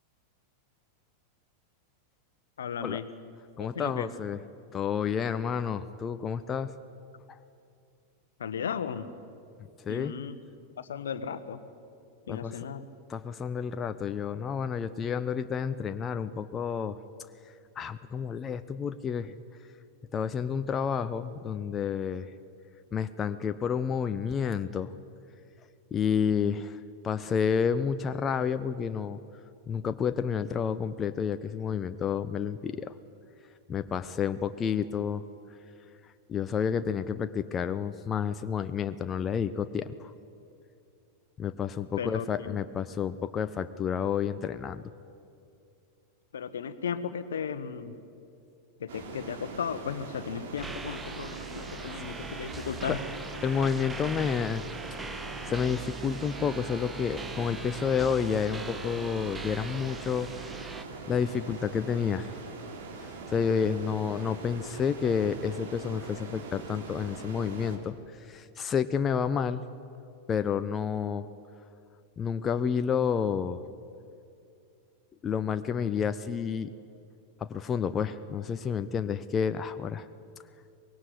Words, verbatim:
Hola, Háblame, ¿cómo estás, Felipe. José? Todo bien, hermano. ¿Tú cómo estás? ¿Calidad, bueno? ¿Sí? Mm, pasando el rato, sin ¿Estás, hacer pas- nada. estás pasando el rato? Yo, no, bueno, yo estoy llegando ahorita a entrenar un poco, ah, un poco molesto porque estaba haciendo un trabajo donde me estanqué por un movimiento y pasé mucha rabia porque no, nunca pude terminar el trabajo completo ya que ese movimiento me lo impidió. Me pasé un poquito. Yo sabía que tenía que practicar un- más ese movimiento, no le dedico tiempo. Me pasó un poco de Pero, fa- que- me pasó un poco de factura hoy entrenando. pero tienes tiempo que te, mm, que te, que te ha costado, pues, o sea, tienes tiempo con eso, el movimiento se te O sea, dificulta. el movimiento me se me dificulta un poco, solo que con el peso de hoy ya era un poco, ya era mucho la dificultad que tenía. O sea, yo eh, no, no pensé que ese peso me fuese a afectar tanto en ese movimiento. Sé que me va mal, pero no, nunca vi lo, lo mal que me iría así a profundo, pues. No sé si me entiendes. Es que, ah, ahora.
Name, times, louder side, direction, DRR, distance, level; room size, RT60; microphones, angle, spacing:
voice 1, 2.6-3.1 3.6-4.1 8.4-9.2 9.9-10.4 10.8-11.6 12.3-12.9 42.0-42.6 46.3-48.0 48.8-53.0, left 7 dB, 65° left, 12 dB, 1.3 m, -35 dB
voice 2, 3.6-4.4 4.7-6.7 7.3-7.4 9.8-10.1 12.3-12.6 13.1-17.0 17.8-19.3 20.1-22.3 22.9-24.9 25.9-29.2 29.7-32.9 33.7-35.2 36.3-40.1 41.4-44.8 52.9-53.0 53.4-54.6 55.5-60.3 61.1-62.4 63.0-69.6 70.3-71.3 72.2-73.6 75.2-76.7 77.4-80.1, left 7 dB, 25° left, 10 dB, 0.8 m, -30 dB
sound 1, 48.9-67.8, right 4 dB, 55° right, 3.5 m, -42 dB
sound 2, 50.6-60.8, right 3 dB, 10° right, 1.2 m, -41 dB
24.0 x 21.0 x 9.7 m, 2.5 s
figure-of-eight pair, 90°, 0 cm